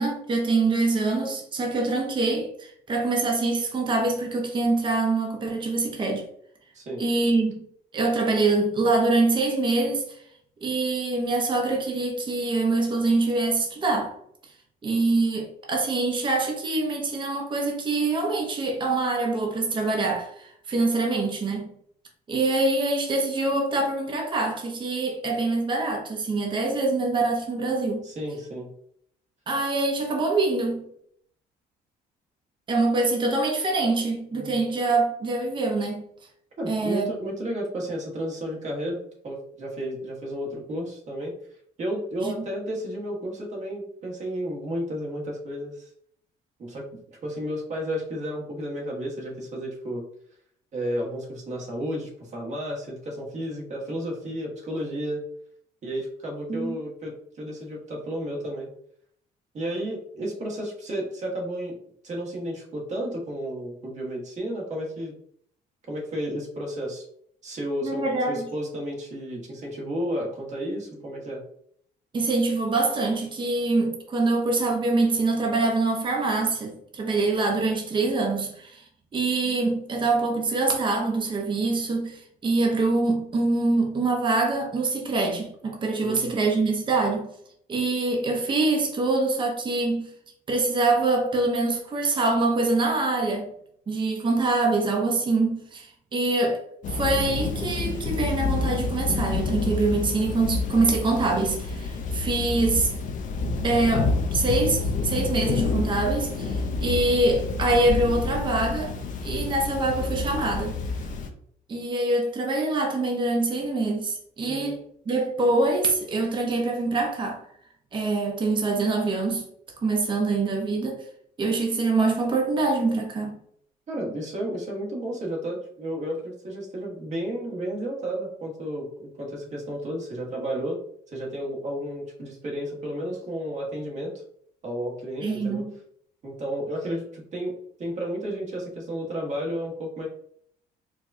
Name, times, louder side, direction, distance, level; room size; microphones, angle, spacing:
voice 1, 0.0-6.2 7.0-7.6 7.9-10.2 10.6-14.2 14.8-21.7 22.3-28.1 29.5-30.9 32.7-36.1 36.7-37.1 42.2-42.3 56.5-56.8 67.8-68.5 72.1-78.8 79.1-87.3 87.7-90.1 90.5-93.5 93.9-96.6 96.9-102.9 103.6-108.9 109.2-110.8 111.7-114.8 115.1-117.5 117.9-119.5 119.8-121.0 121.4-123.4 135.2-135.7, right 3 dB, 30° right, 0.8 m, -24 dB
voice 2, 28.0-28.7 34.3-34.6 36.6-39.0 39.2-41.3 41.8-45.9 46.6-50.0 50.7-55.2 55.8-58.7 59.5-61.8 62.0-65.1 65.9-67.0 67.4-71.4 86.0-86.3 114.5-114.7 123.9-130.8 131.1-134.1 134.6-135.6 136.2-137.5 137.8-140.1, equal, 45° right, 1.4 m, -32 dB
Thunder / Rain, 96.8-111.3, left 4 dB, 50° left, 0.6 m, -28 dB
4.6 x 2.3 x 2.7 m
cardioid pair, 110°, 17 cm